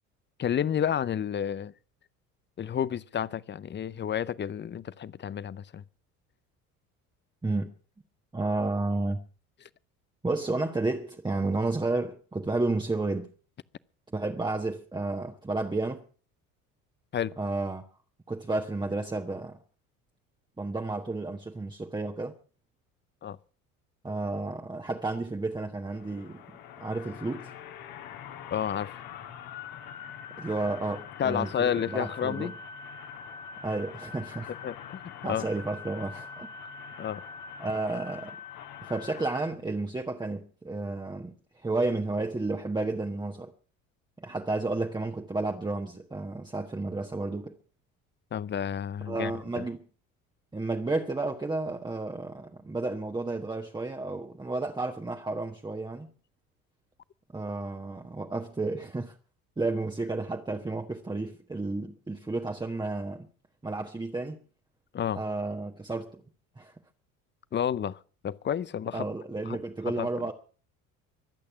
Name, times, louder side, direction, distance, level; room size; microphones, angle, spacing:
voice 1, 0.4-1.7 2.6-5.8 17.1-17.3 23.2-23.4 28.5-29.0 31.2-32.5 34.6-35.0 35.2-35.5 36.6-36.7 37.0-37.2 48.3-49.6 64.9-65.2 67.5-69.0 69.5-69.6 70.0-70.3, left 9 dB, 25° left, 0.7 m, -30 dB
voice 2, 8.3-9.2 10.2-13.3 14.1-16.0 17.4-17.8 18.3-19.6 20.6-22.3 24.0-26.4 26.8-27.5 30.4-32.5 33.6-34.5 35.2-36.5 37.6-38.4 38.8-41.3 41.6-43.5 44.2-47.5 49.1-49.8 50.5-56.1 57.3-59.2 59.6-63.3 63.6-64.4 65.1-66.2 66.6-66.7 68.9-70.3, right 2 dB, 10° right, 1.4 m, -32 dB
sound 1, 25.8-39.5, left 7 dB, 60° left, 2.1 m, -43 dB
24.0 x 8.6 x 5.8 m
hypercardioid pair, 60°, 41 cm